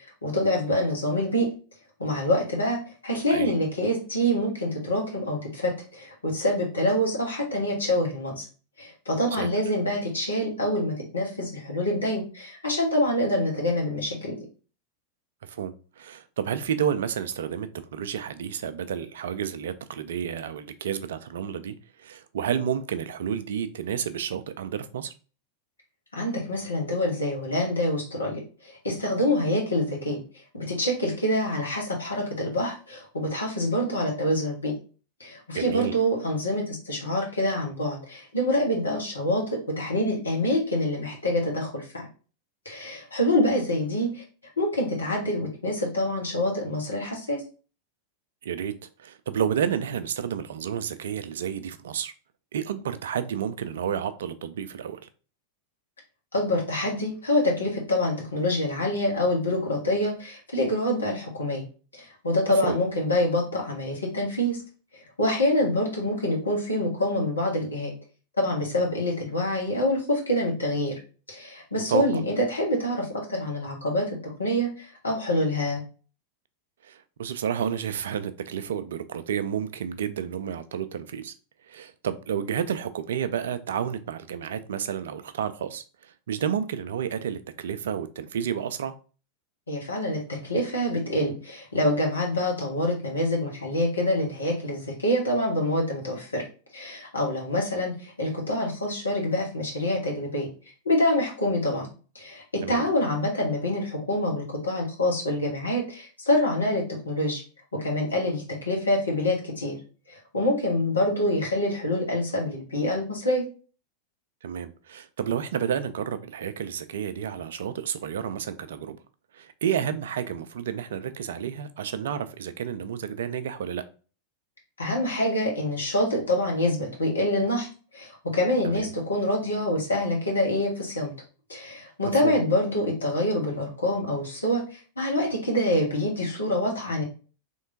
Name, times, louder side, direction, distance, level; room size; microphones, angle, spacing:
voice 1, 0.2-1.5 2.0-8.4 8.8-14.4 26.1-30.2 30.5-34.7 35.2-39.4 39.8-42.1 42.6-44.2 44.6-47.4 56.3-61.6 61.9-64.6 65.2-67.9 68.4-70.9 71.3-75.8 89.7-96.4 96.7-100.5 100.8-101.9 102.1-107.4 107.7-109.8 110.1-113.4 124.8-127.7 127.9-131.1 131.5-137.0, left 1 dB, 75° left, 1.3 m, -26 dB
voice 2, 15.4-25.1 35.5-35.9 48.4-48.7 49.0-52.1 52.5-55.1 62.6-62.8 71.9-72.0 76.8-81.3 81.7-88.9 102.6-102.9 114.4-119.0 119.3-123.8 128.6-128.9 132.0-132.4, right 8 dB, 60° right, 0.4 m, -30 dB
3.5 x 3.1 x 2.7 m
figure-of-eight pair, 90°, 0 cm